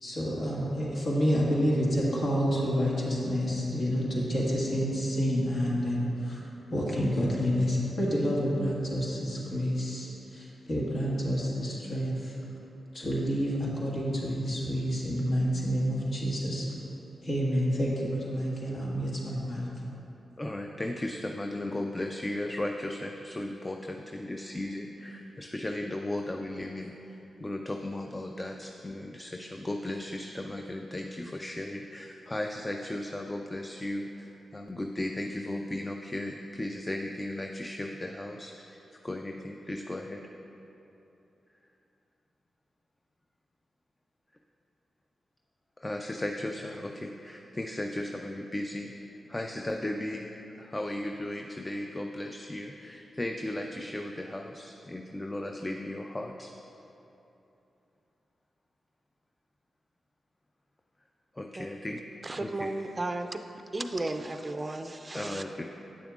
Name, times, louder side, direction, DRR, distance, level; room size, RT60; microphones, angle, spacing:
voice 1, 0.0-6.4 6.7-12.4 12.9-16.7 17.2-19.7, equal, 65° left, -5 dB, 1.6 m, -29 dB
voice 2, 20.4-26.9 27.4-38.8 39.0-40.2 45.8-48.9 49.3-50.3 50.6-56.5 61.4-62.0 62.4-62.7 65.1-65.6, left 1 dB, 25° left, 3 dB, 0.4 m, -36 dB
voice 3, 62.2-63.4 63.7-65.4, right 2 dB, 35° right, 7 dB, 0.4 m, -34 dB
8.5 x 7.0 x 2.4 m, 3.0 s
supercardioid pair, 45°, 0 cm